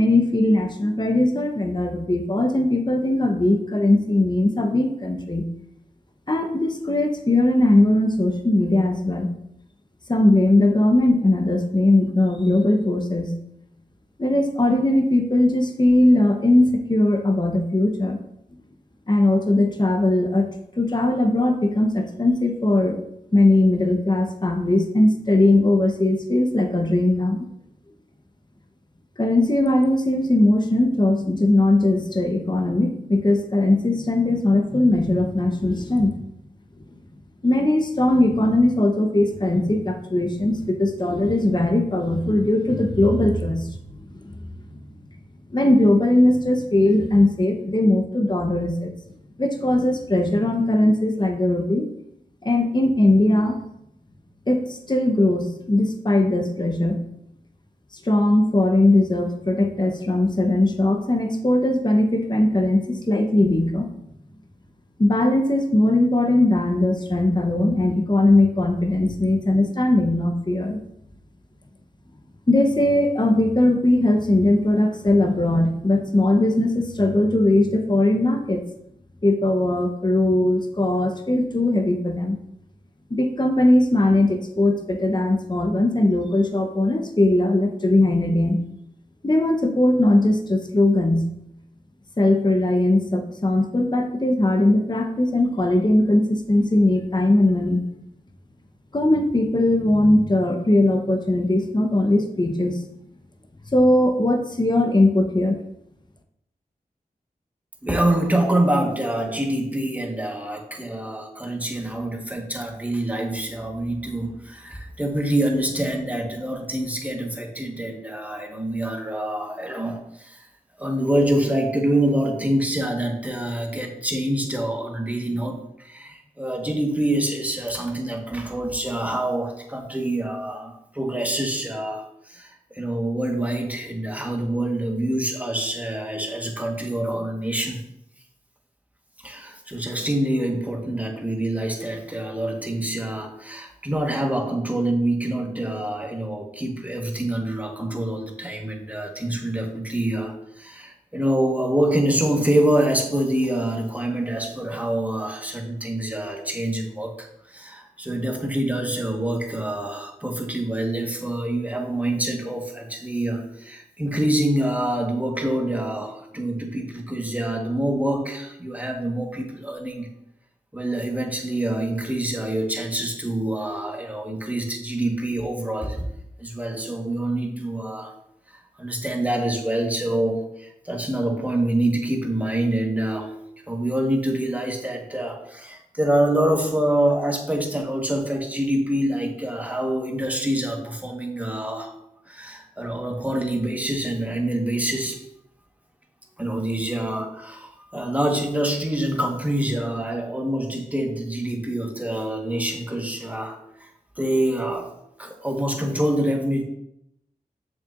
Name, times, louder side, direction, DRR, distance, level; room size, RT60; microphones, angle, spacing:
voice 1, 0.0-5.5 6.3-9.3 10.1-13.3 14.2-18.2 19.1-23.0 23.3-27.4 29.2-36.2 37.4-43.8 45.5-48.9 49.4-51.9 52.4-53.6 54.5-57.0 58.0-63.9 65.0-70.8 72.5-78.6 79.2-82.4 83.1-88.6 89.2-91.3 92.2-97.8 98.9-102.8 103.7-105.6, left 1 dB, 30° left, 4 dB, 1.0 m, -19 dB
voice 2, 107.8-120.5 120.8-137.8 139.2-170.1 170.7-176.1 176.4-178.1 178.8-183.3 183.7-191.9 192.3-195.2 196.4-203.9 204.2-204.9 205.2-206.6, right 1 dB, 10° right, 2 dB, 1.4 m, -26 dB
6.8 x 6.5 x 2.6 m, 0.78 s
cardioid pair, 45°, 15 cm